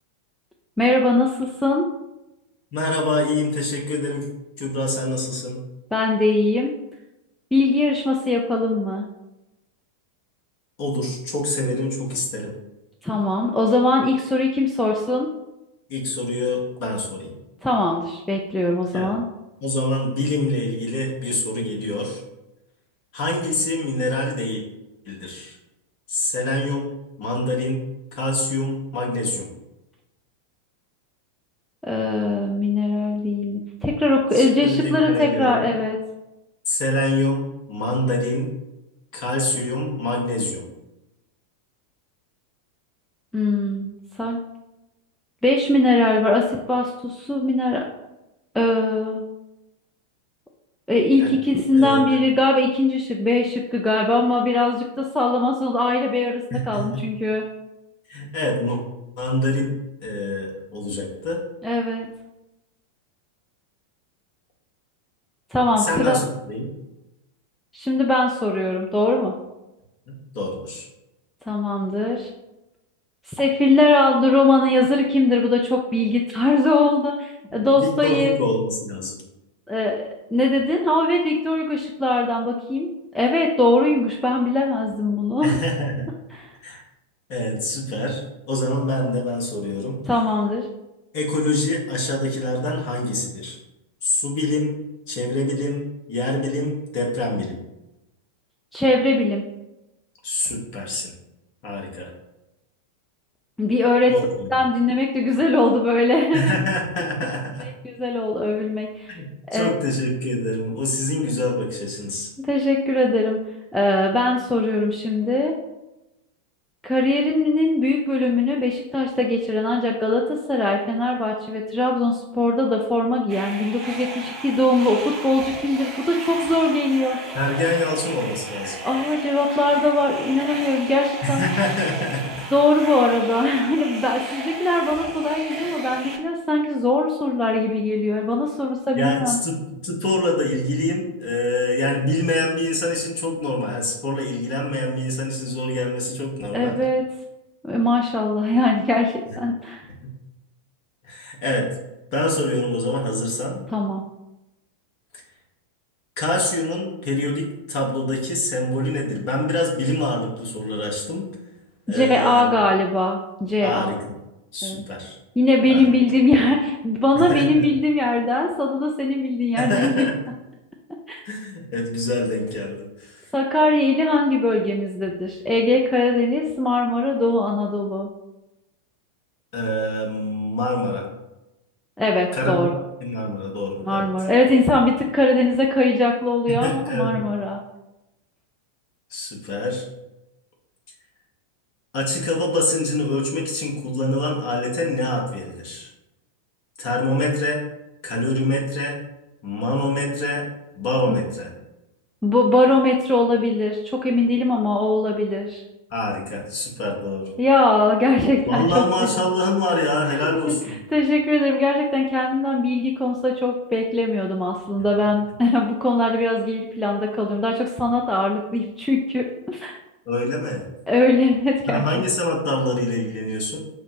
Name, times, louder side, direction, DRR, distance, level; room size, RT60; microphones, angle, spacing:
voice 1, 0.8-1.8 5.9-6.7 7.5-9.0 13.0-15.3 17.6-19.3 31.8-36.0 43.3-43.9 44.2-44.4 45.4-47.8 48.5-49.2 50.9-57.4 61.6-62.1 65.5-66.2 67.7-69.3 71.5-72.3 73.4-78.4 79.7-80.0 80.3-82.9 83.1-85.6 86.4-86.5 90.1-90.7 98.7-99.4 103.6-104.1 104.5-106.5 107.6-109.1 109.5-109.7 112.4-113.4 113.7-115.5 116.8-127.2 128.8-131.5 132.5-139.4 146.5-147.0 147.6-149.8 153.7-154.0 161.9-163.9 164.6-164.8 165.4-170.1 171.1-171.2 173.3-178.1 182.0-182.7 183.8-187.6 201.1-201.2 202.2-205.6 207.4-209.2 210.5-210.6 210.9-219.8 220.9-222.0, left 2 dB, 5° left, -1 dB, 0.4 m, -20 dB
voice 2, 2.7-4.3 4.6-5.6 10.8-12.6 15.9-17.3 18.9-19.1 19.6-22.2 23.1-24.6 25.1-25.6 26.1-26.9 27.2-27.8 28.1-29.5 34.3-35.7 36.7-38.5 39.1-40.6 51.2-51.3 51.7-52.2 56.5-57.0 58.1-58.8 59.2-59.7 60.0-61.4 65.8-66.7 70.1-70.9 77.5-79.1 85.4-86.1 86.6-86.8 87.3-88.2 88.5-90.0 91.1-93.6 94.0-97.6 100.2-101.1 101.6-102.1 104.1-104.6 106.3-107.7 109.1-112.3 127.3-128.8 131.2-132.4 138.9-146.8 150.0-150.1 151.0-151.7 152.1-153.6 156.2-161.3 161.9-162.6 163.6-164.1 164.5-165.2 165.7-165.9 167.1-167.7 169.6-170.1 171.2-173.3 179.5-181.0 182.3-182.7 183.0-184.1 186.6-187.2 189.1-189.9 191.9-195.9 196.8-197.6 198.0-199.0 199.4-200.5 200.7-201.5 205.9-207.3 208.5-210.7 220.1-220.6 221.7-223.6, left 1 dB, 45° left, -1 dB, 1.0 m, -25 dB
sound 1, 123.3-136.2, right 3 dB, 25° right, 0.7 m, -34 dB
5.6 x 2.1 x 2.8 m, 0.94 s
figure-of-eight pair, 90°, 0 cm